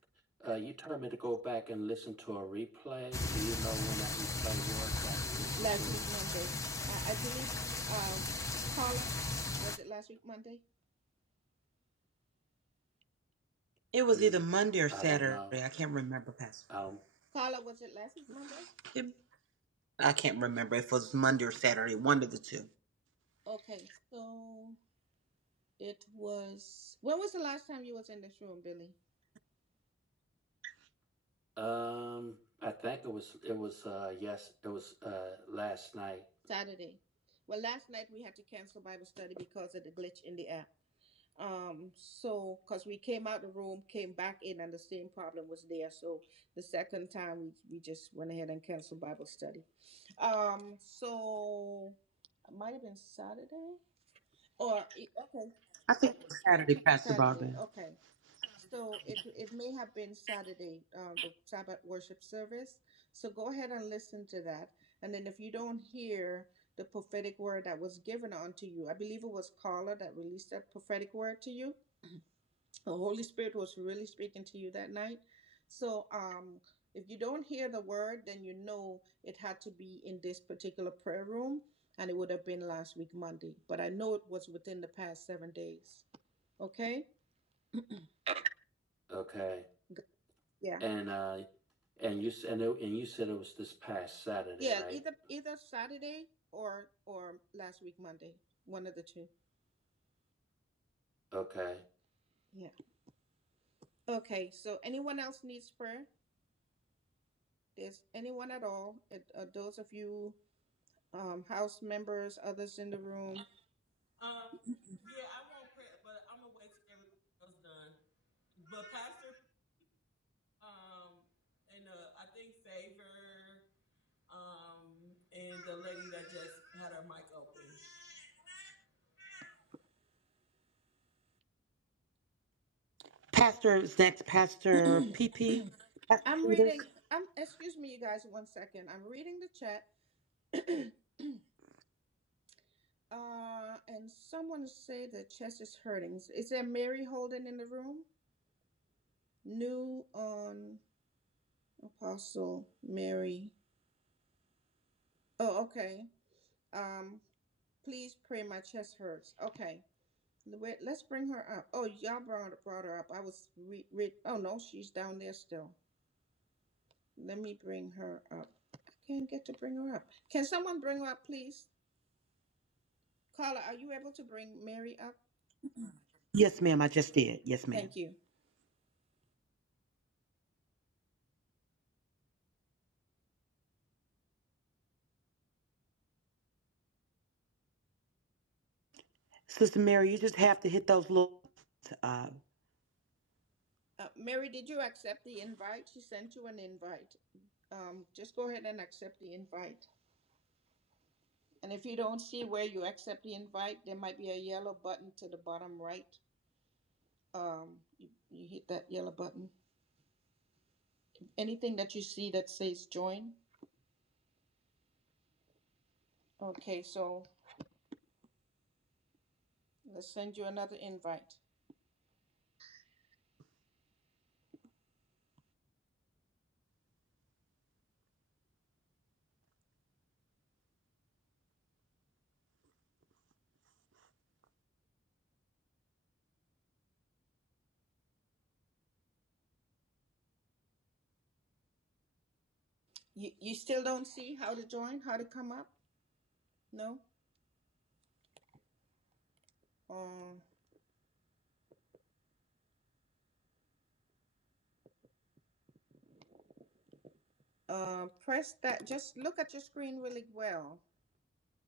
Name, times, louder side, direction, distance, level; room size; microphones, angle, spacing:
voice 1, 0.4-6.1 14.1-14.4 14.9-15.6 16.7-17.0 31.6-36.2 89.1-89.7 90.8-91.5 92.0-95.0 101.3-101.8, right 2 dB, 5° right, 2.8 m, -41 dB
sound 1, 3.1-9.8, left 2 dB, 15° left, 0.6 m, -37 dB
voice 2, 5.6-6.6 6.9-7.5 7.9-8.2 8.7-9.1 9.5-10.6 17.3-18.7 23.5-24.8 25.8-28.9 36.5-37.0 37.5-40.7 41.4-52.0 52.5-53.8 54.6-55.5 57.0-58.0 58.7-64.7 65.0-66.4 66.8-70.6 70.9-71.7 72.0-72.2 72.9-76.6 76.9-81.6 82.0-86.0 86.6-87.0 87.7-88.5 90.6-90.8 94.6-96.3 96.5-98.4 98.7-99.3 102.5-102.7 104.1-106.1 107.8-110.3 111.1-113.5 114.7-115.0 134.7-135.1 135.5-135.7 136.3-136.8 137.1-139.8 140.5-140.9 141.2-141.4 143.1-148.0 149.4-150.8 151.8-153.5 155.4-156.1 156.7-157.2 157.8-159.8 160.5-165.7 167.2-168.5 169.1-171.6 173.3-175.1 175.6-176.0 177.7-178.2 194.0-197.1 197.3-199.8 201.6-206.0 207.3-209.5 211.2-213.4 216.4-217.6 219.8-221.2 222.6-222.8 243.2-245.7 246.7-247.0 249.9-250.4 256.1-256.2 257.7-260.8, right 3 dB, 30° right, 0.6 m, -41 dB
voice 3, 13.9-16.5 18.4-19.1 20.0-22.7 55.9-57.6 60.3-60.4 61.2-61.3 133.3-135.6 136.1-136.7 176.3-177.8 189.5-191.3 191.9-192.4, right 5 dB, 80° right, 0.5 m, -29 dB
voice 4, 114.2-114.5 115.0-117.0 117.4-117.9 118.7-119.4 120.6-121.3 121.7-123.6 124.3-128.8 129.2-129.6, left 1 dB, 85° left, 7.4 m, -51 dB
28.5 x 9.6 x 2.6 m
head